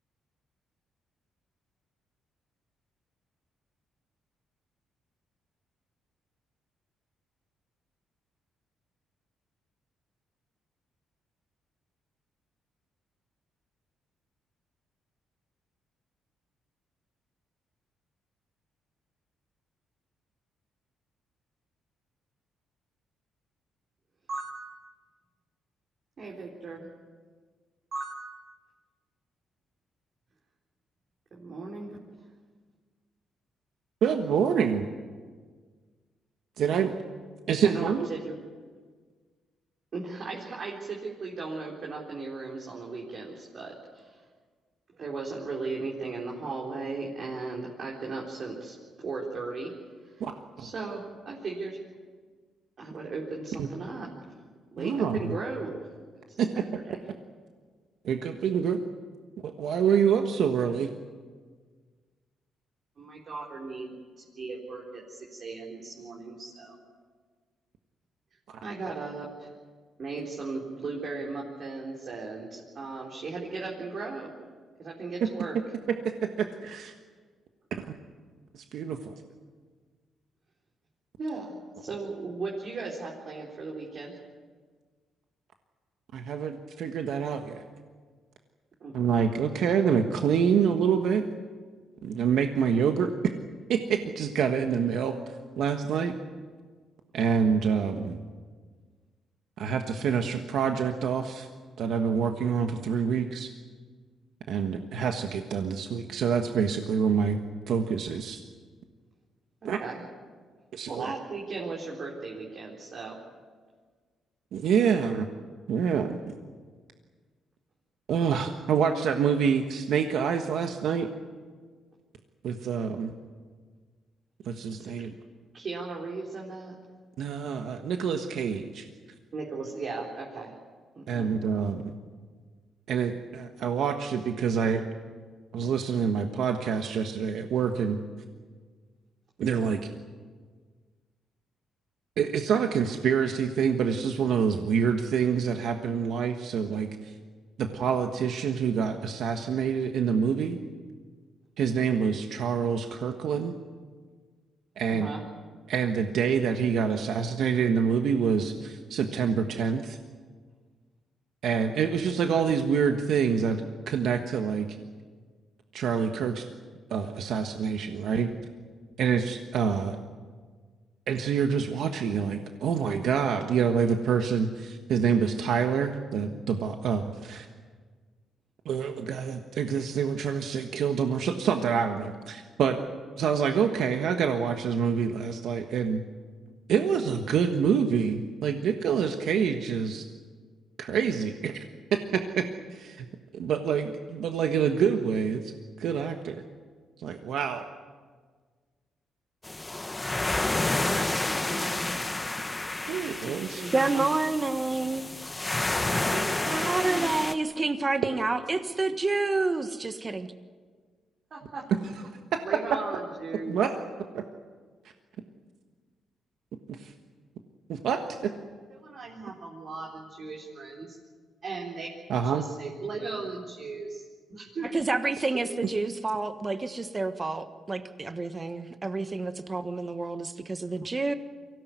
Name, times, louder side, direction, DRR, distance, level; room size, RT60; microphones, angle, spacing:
voice 1, 26.2-26.9 27.9-28.1 31.3-31.9 37.6-38.3 39.9-44.2 44.9-49.7 50.0-50.1 50.6-51.8 52.8-54.1 54.7-55.9 56.3-57.0 63.0-66.8 68.6-69.5 70.0-74.3 74.8-75.6 81.2-84.2 88.8-88.9 109.6-110.0 110.9-113.2 124.7-124.8 125.5-126.7 129.3-130.5 131.0-131.4 154.9-155.2 200.4-202.2 203.2-204.1 205.8-207.2 211.3-211.6 212.5-213.6 218.7-221.0 221.4-221.9 222.3-224.7 225.1-225.2, right 3 dB, 50° right, -2 dB, 3.9 m, -37 dB
voice 2, 34.0-34.9 36.6-37.0 37.5-38.1 50.2-50.3 50.6-50.7 53.6-53.7 54.8-55.3 56.4-56.6 58.0-58.8 59.4-60.9 75.9-76.9 78.5-79.1 86.1-87.7 88.9-91.2 92.0-93.1 93.7-96.1 97.1-98.2 99.6-101.5 101.8-103.5 104.5-107.4 107.7-108.4 109.6-109.8 110.7-111.1 114.5-115.3 115.7-116.4 118.1-121.1 122.4-123.1 124.4-125.1 127.2-128.8 131.1-131.9 132.9-134.8 135.5-138.0 139.4-139.9 142.2-147.1 147.6-150.6 151.6-153.5 154.8-155.1 155.7-160.0 161.4-164.7 165.7-166.4 166.9-168.3 169.0-170.0 171.1-177.5 178.6-182.8 183.2-186.0 186.7-190.0 190.8-191.6 191.9-192.4 192.7-193.1 193.3-195.5 195.8-196.3 197.0-197.6 202.9-203.6 212.3-212.4 213.5-213.7 214.1-214.2 216.8-216.9 217.7-218.3 222.1-222.4, right 7 dB, 75° right, 5 dB, 1.4 m, -27 dB
sound 1, 199.4-207.3, left 2 dB, 20° left, 1.2 m, -30 dB
voice 3, 203.7-205.0 206.6-210.3 224.6-231.1, right 3 dB, 25° right, 9 dB, 1.3 m, -29 dB
23.5 x 17.5 x 9.4 m, 1.5 s
cardioid pair, 90°, 0 cm